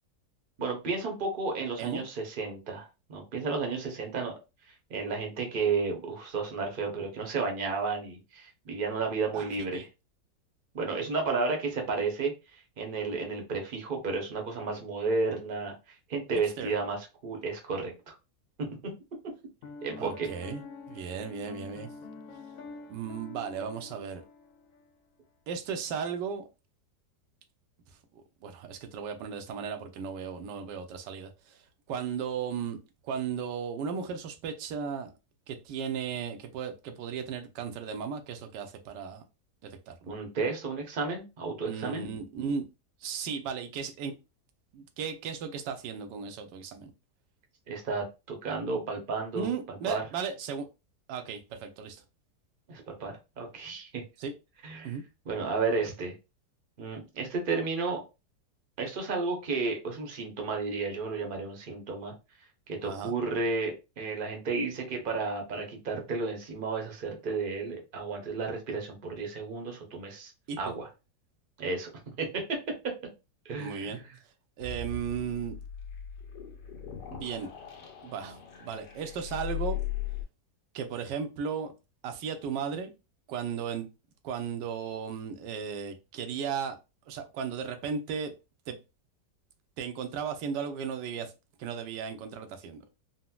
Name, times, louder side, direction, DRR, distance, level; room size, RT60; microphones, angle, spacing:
voice 1, 0.6-4.3 4.7-9.9 10.7-18.1 18.6-18.7 19.8-20.3 40.1-42.1 47.7-50.0 52.7-54.0 54.6-54.9 55.3-56.1 56.8-58.0 58.8-62.1 62.7-70.3 70.6-70.9 71.6-71.9 72.2-72.6 73.4-74.1, right 4 dB, 45° right, 2 dB, 0.7 m, -32 dB
voice 2, 9.3-9.8 16.3-16.7 20.0-21.9 22.9-24.2 25.5-26.5 28.4-31.6 31.9-35.1 35.5-39.2 39.6-40.1 41.6-42.7 43.0-44.1 44.7-46.9 49.3-50.7 51.1-52.0 54.2-54.3 54.8-55.0 62.8-63.1 70.5-70.7 73.6-74.0 74.6-75.5 77.1-77.5 78.0-79.8 80.7-81.7 82.0-82.9 83.3-83.9 84.2-86.8 87.1-88.3 88.7-88.8 89.8-91.3 91.6-92.8, right 6 dB, 85° right, 8 dB, 1.3 m, -35 dB
Piano, 19.6-24.9, left 4 dB, 65° left, 0.8 m, -46 dB
sound 1, 74.6-80.2, left 9 dB, 85° left, 1.4 m, -38 dB
4.0 x 2.1 x 2.2 m, 0.27 s
omnidirectional pair, 1.8 m